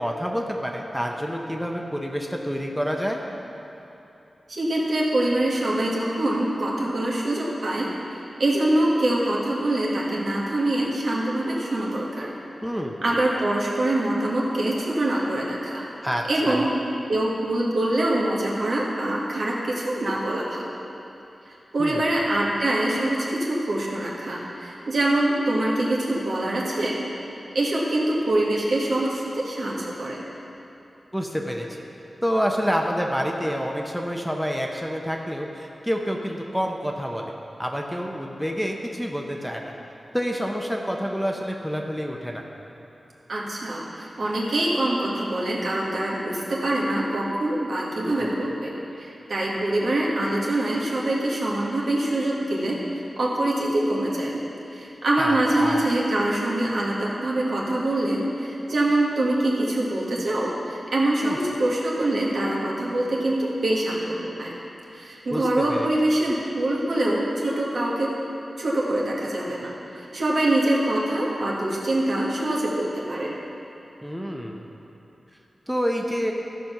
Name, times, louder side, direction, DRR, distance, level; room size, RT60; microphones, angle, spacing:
voice 1, 0.0-3.2 12.6-13.0 16.0-16.7 21.8-22.1 31.1-31.8 32.2-37.3 37.6-39.7 40.1-42.5 48.1-48.3 55.2-55.8 61.2-61.5 65.3-65.9 74.0-74.6 75.7-76.3, equal, ahead, 1 dB, 0.7 m, -28 dB
voice 2, 4.5-7.9 8.4-12.3 13.0-15.8 16.3-16.7 17.1-20.6 21.5-27.0 27.5-30.2 43.3-54.4 54.7-64.6 64.9-68.2 68.6-73.3, right 1 dB, 70° right, -4 dB, 1.8 m, -24 dB
13.5 x 5.2 x 5.8 m, 3.0 s
wide cardioid pair, 100°, 0 cm